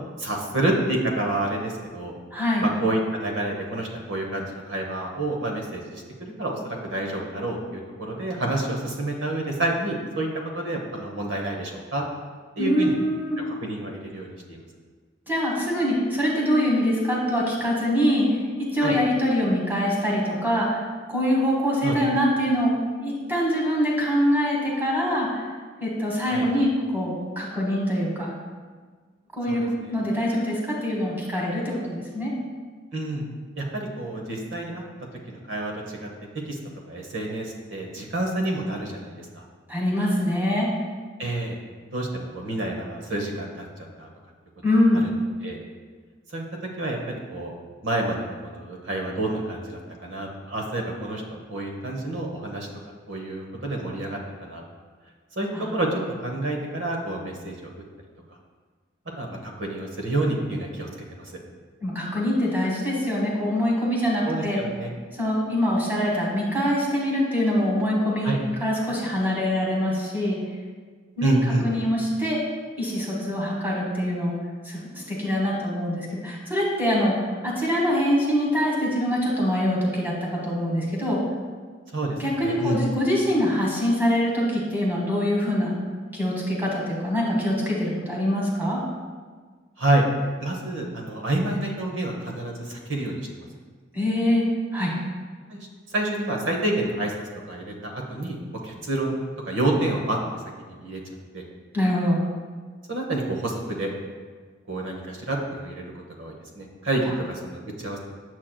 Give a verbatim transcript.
察するって言い方はあれですけど、ま、はい。こういった流れでこの人はこういう感じの会話を、ま、メッセージしてくるからおそらく大丈夫だろうっていうところで、話を進めた上で最後に「そういったことで、あの、問題ないでしょうか？」ってういう風にーん。確認は入れるようにしています。じゃあ、すぐに「それってどういう意味ですか？」とは聞かずに、一応はい。やり取りを見返したりとか、こういう方向性だよなそうですね。っていうのを一旦自分で考えてから、えっと、最はい。後にこう確認というか、こういうそうですね。ので大丈夫ですかっていうのを聞かれるってことですね。うん。やっぱりこう実際に会った時の会話と違って、テキストとか エスエヌエス って時間差にもなるじゃないですか。ありますね。ええ。どうしてもこう見ないまま数時間経っちゃったとかってこともあるうん。ので、そういった時はやっぱりこう、前までのこの会話どんな感じだったかなとか、あ、そういえばこの人はこういう感じのお話とか、こういうことで盛り上がってたなとか、そういったところをちょっと考えてから、こうメッセージを打ったりとか、あとは、ま、確認をするようにっていうのは気をつけてます。でも確認って大事ですよね。こう思い込みじゃなそうですくて、よね。その今おっしゃられた見返してみるっていうのも思い込はい。みから少し離れられますし、ね、うんうん。確認をして意思疎通を図るっていうの、す素敵だなと思うんですけど、それってあの、あちらの返信に対して自分がちょっと迷う時だったかと思うんですけど、そうですね。逆にこう、じうん。ご自身が発信される時っていうのはどういう風な気を付け方というか、何か気をつけてることありますか？はい。まず、あの、曖昧な表現は必ず避けるようにしてます。ええ、はい。最初最初に、ま、最低限の挨拶とか入れた後に、もう結論とか要点をバッて先に入れちゃってなるほど。その後にこう補足で、こう何かしらっていうのを入れることが多いですね。会議とあ。かその打ち合わせ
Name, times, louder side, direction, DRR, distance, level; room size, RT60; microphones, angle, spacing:
voice 1, 0.2-2.1 2.6-10.3 10.5-12.0 12.6-13.0 13.5-14.6 18.8-19.0 21.8-21.9 26.3-26.5 29.5-29.9 32.9-33.2 33.6-34.8 35.3-36.1 36.5-36.6 36.9-39.4 41.2-41.6 41.9-43.7 44.0-44.1 45.4-45.6 46.3-46.4 46.8-47.5 47.8-52.7 53.1-54.6 55.4-57.7 59.2-61.3 64.2-64.9 68.2-68.4 71.2-71.6 81.9-82.8 89.8-90.0 90.4-93.4 95.5-97.1 97.5-99.1 99.4-100.2 100.7-101.0 101.3-101.4 102.9-103.9 104.7-105.8 106.2-108.0, right 2 dB, 70° right, 1 dB, 1.0 m, -28 dB
voice 2, 2.3-2.6 12.6-13.4 15.3-20.8 21.1-25.4 25.8-28.3 29.3-32.3 39.7-40.7 44.6-45.1 55.5-55.7 61.8-64.6 65.2-68.3 68.6-70.4 71.2-71.3 71.6-72.4 72.8-74.3 74.6-77.2 77.4-81.2 82.2-85.7 86.1-88.8 93.9-94.4 94.7-94.9 101.7-102.2, equal, 10° right, -4 dB, 1.2 m, -24 dB
7.4 x 6.3 x 2.2 m, 1.5 s
head